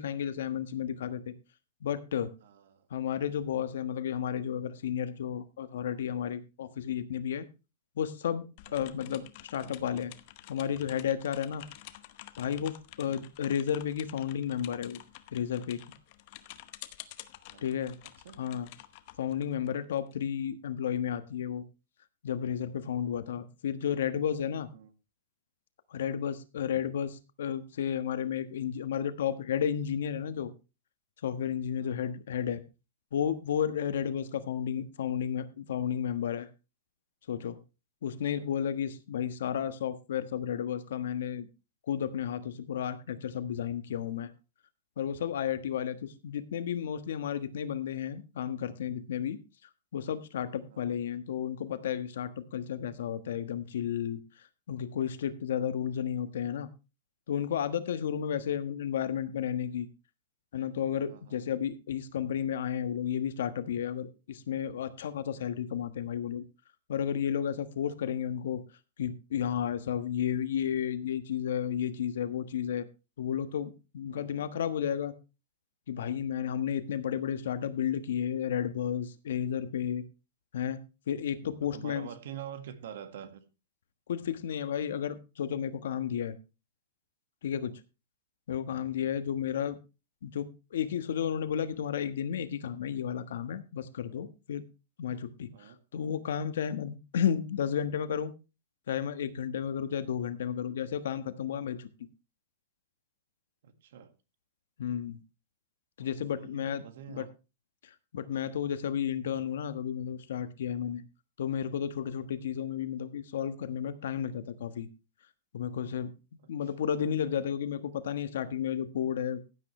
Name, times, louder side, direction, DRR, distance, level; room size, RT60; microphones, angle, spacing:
voice 1, 0.0-1.3 1.8-2.3 2.9-7.4 8.0-9.2 9.5-10.1 10.5-11.6 12.4-15.0 15.3-15.8 17.6-18.0 18.4-18.7 19.2-21.6 22.2-24.7 25.9-30.5 31.2-32.6 33.1-36.5 37.3-37.6 38.0-41.5 41.9-44.3 45.0-49.4 49.9-54.2 54.7-56.7 57.3-59.9 60.5-66.4 66.9-68.6 69.0-72.9 73.2-75.1 75.9-80.0 80.5-82.1 84.1-86.4 87.4-87.8 88.5-89.8 90.2-94.6 95.0-98.3 98.9-101.9 104.8-105.2 106.0-106.8 107.1-107.2 108.1-111.0 111.4-114.9 115.5-116.1 116.5-119.4, left 9 dB, 70° left, 11 dB, 1.3 m, -32 dB
voice 2, 2.4-2.9 8.7-8.9 13.0-13.2 17.5-17.7 18.2-18.4 22.8-23.0 24.7-24.9 31.8-32.0 34.3-34.4 38.0-38.5 50.7-51.0 58.4-58.6 61.1-61.4 68.2-68.3 74.1-74.5 81.7-83.4 88.8-89.0 95.5-95.8 103.6-104.1 106.0-107.3, right 9 dB, 60° right, 10 dB, 1.8 m, -47 dB
sound 1, 8.6-20.1, left 15 dB, 40° left, 0.9 m, -50 dB
15.5 x 9.0 x 3.2 m, 0.29 s
supercardioid pair, 170°, 0 cm